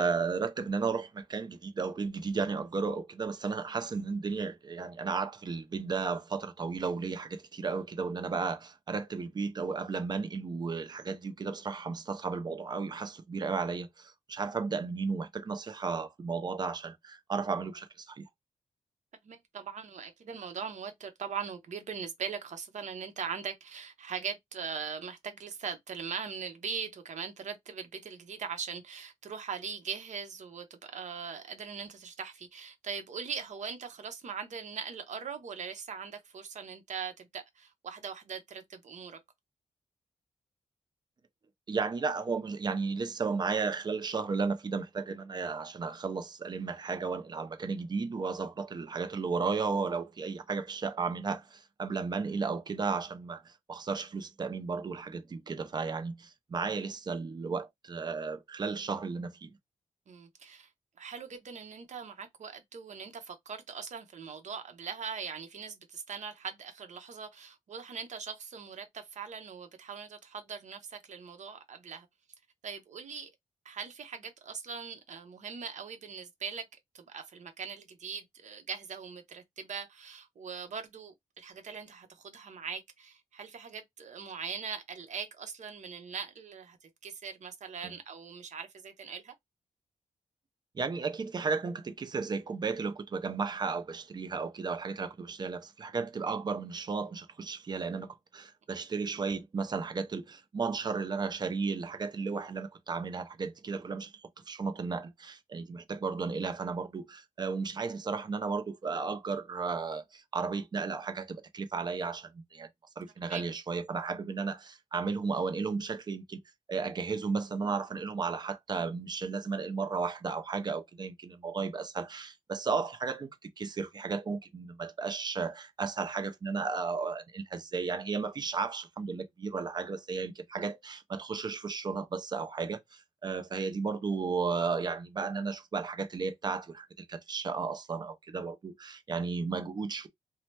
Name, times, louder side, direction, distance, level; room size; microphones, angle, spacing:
voice 1, 0.0-18.3 41.7-59.5 87.8-87.9 90.7-112.7 113.0-116.4 116.7-123.3 123.6-140.1, right 4 dB, 30° right, 0.5 m, -34 dB
voice 2, 19.2-39.2 60.1-60.7 61.0-72.1 72.6-73.3 73.6-76.7 76.9-89.3 113.3-113.4, right 6 dB, 60° right, 0.8 m, -41 dB
2.8 x 2.0 x 3.2 m
wide cardioid pair, 145°, 14 cm